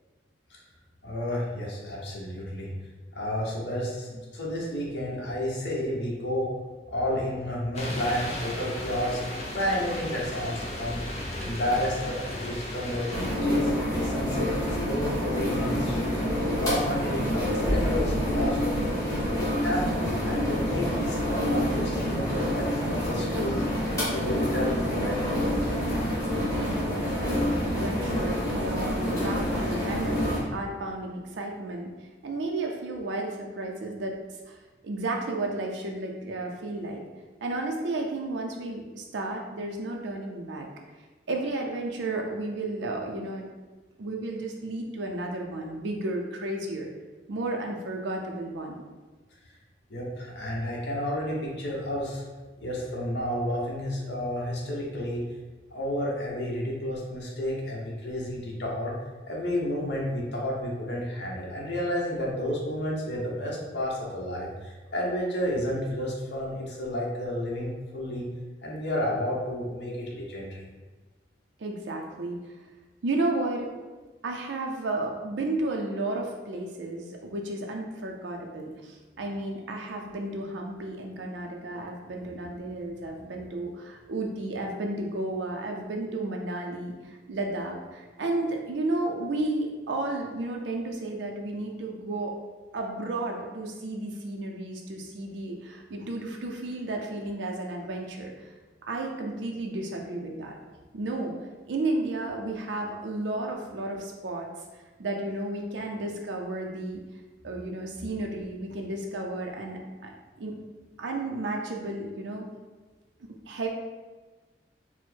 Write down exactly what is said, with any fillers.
Uh, yes, absolutely. Uh, so that's so this weekend I say we go all in, uh, no plan, total chaos, family touchdowns, from embarrassed but footage from the beaches, sunset, slow moving on the street, raw material, energy, fast food, and and the movies are not just entertainment, it's a story to be returned forever. Laugh on the memory, heart-pounding excitement, and maybe a few wild surprises. That's exactly what life should like uh, feel like. And honestly, I think once we start, there's no turning back. Every adventure we will, uh, you know, we will just lead to another one, bigger, crazier, more unforgettable one. Yep, and I can already picture us years from now laughing his, uh, hysterically over every ridiculous mistake, every crazy detour, every moment we thought we couldn't handle, and realizing that those moments were the best parts of our life. Adventure isn't just fun, it's uh, like uh, living fully, and we are about to make it legendary. Exactly. You know what? I have uh, been to a lot of places which is unforgettable. I mean, I have been to Hampi in Karnataka, I've been to Nandi Hills, I've been to Uti, I've been to Goa, I've been to Manali, Ladakh. And you know, we all, you know, tend to say that we need to go abroad to see the sceneries, to see the, to, to feel that feeling as an adventure. I completely disagree with that. No, in India we have a lot of lot of spots that you know we can discover the uh, you know scenery. We can discover an uh, im- unmatchable you know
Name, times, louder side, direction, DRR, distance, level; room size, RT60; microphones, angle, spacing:
voice 1, 1.0-2.7 3.1-6.5 6.9-9.2 9.5-11.1 11.4-13.1 13.4-16.1 16.5-19.2 19.6-23.7 24.1-25.4 49.9-52.2 52.6-55.2 55.7-58.9 59.3-68.3 68.6-70.6, left 1 dB, 65° left, -4 dB, 1.0 m, -31 dB
sound 1, 7.7-13.3, left 1 dB, 35° left, 0.6 m, -35 dB
dish washer rinsing, 13.1-30.4, equal, 20° left, 1.3 m, -27 dB
voice 2, 26.4-34.2 34.5-37.0 37.4-40.7 41.3-43.5 44.0-46.9 47.3-48.7 71.6-72.5 73.0-73.7 74.2-92.4 92.7-98.5 98.9-100.6 100.9-101.4 101.7-104.5 104.7-107.0 107.4-110.1 110.4-110.6 111.0-112.5 113.5-113.7, right 2 dB, 75° right, 1 dB, 0.5 m, -33 dB
4.4 x 2.1 x 4.4 m, 1.3 s
head